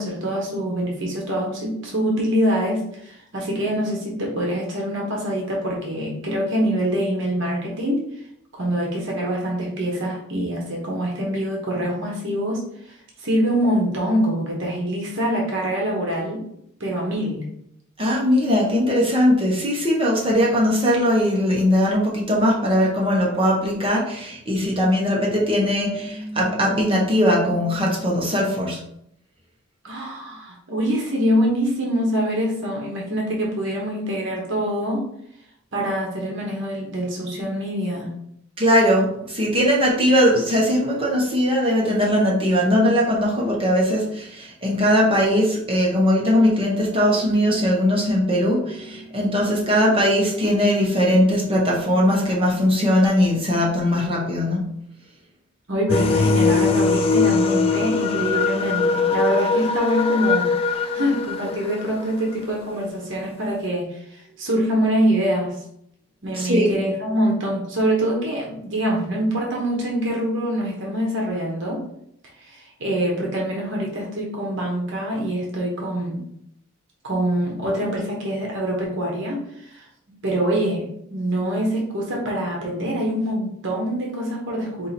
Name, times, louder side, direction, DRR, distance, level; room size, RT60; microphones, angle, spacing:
voice 1, 0.0-8.1 8.5-16.4 16.8-17.5 29.8-35.0 35.7-38.1 55.7-65.6 66.2-71.8 72.4-76.2 77.0-84.9, equal, 60° right, -2 dB, 1.1 m, -25 dB
voice 2, 18.0-28.8 38.6-54.6 66.3-66.7, equal, 25° right, -4 dB, 1.0 m, -20 dB
sound 1, 55.9-62.0, left 4 dB, 25° left, 0.3 m, -21 dB
4.6 x 2.7 x 4.2 m, 0.73 s
head